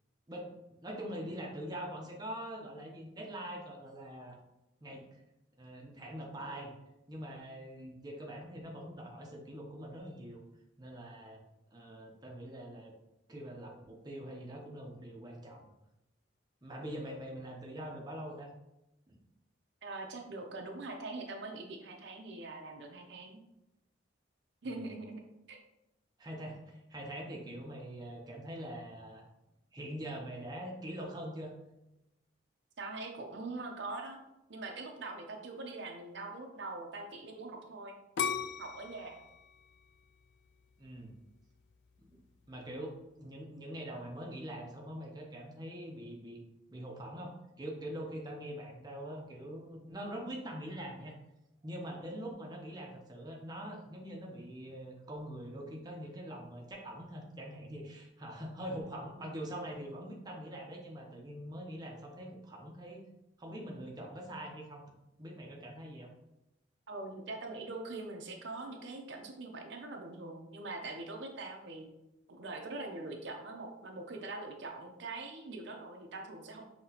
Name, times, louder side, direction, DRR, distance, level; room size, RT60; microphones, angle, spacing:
voice 1, 0.8-4.4 4.8-5.2 5.6-6.7 7.1-10.4 10.8-11.4 11.7-12.9 13.3-15.7 16.6-18.5 19.1-19.2 24.6-24.9 26.2-29.2 29.7-31.5 40.8-41.1 42.0-42.1 42.5-46.4 46.7-51.1 51.6-63.0 63.4-64.9 65.2-66.1, right 1 dB, 20° right, 0 dB, 0.6 m, -43 dB
voice 2, 19.8-23.4 24.6-25.6 32.8-34.2 34.5-38.0 38.6-39.2 66.9-71.9 72.3-76.6, right 2 dB, 65° right, 3 dB, 0.6 m, -43 dB
sound 1, 38.2-41.1 41.6-42.1, left 7 dB, 65° left, 0.3 m, -38 dB
5.7 x 2.9 x 2.8 m, 0.90 s
head